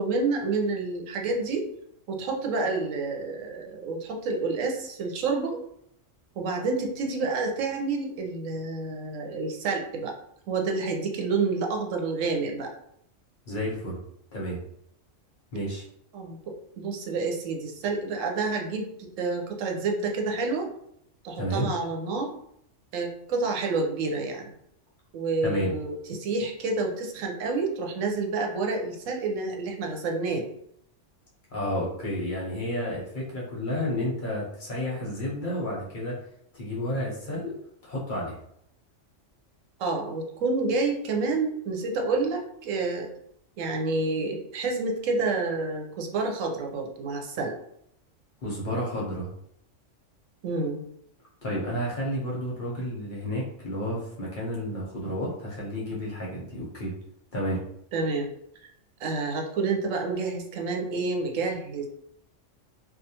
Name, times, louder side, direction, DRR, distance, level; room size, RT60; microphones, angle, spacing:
voice 1, 0.0-1.7 2.1-5.6 6.4-10.1 10.5-12.7 16.1-16.4 16.8-20.7 21.2-22.3 22.9-24.5 25.1-30.4 39.8-43.1 43.6-47.5 50.4-50.8 57.9-58.3 58.6-58.7 59.0-61.9, right 3 dB, 90° right, 2 dB, 1.0 m, -29 dB
voice 2, 13.5-14.0 14.3-14.6 15.5-15.8 21.3-21.7 25.4-25.7 31.5-36.2 36.5-37.6 37.8-38.4 48.4-49.3 51.4-56.9 57.3-57.6, equal, 50° left, -5 dB, 0.7 m, -31 dB
2.4 x 2.3 x 2.7 m, 0.72 s
omnidirectional pair, 1.3 m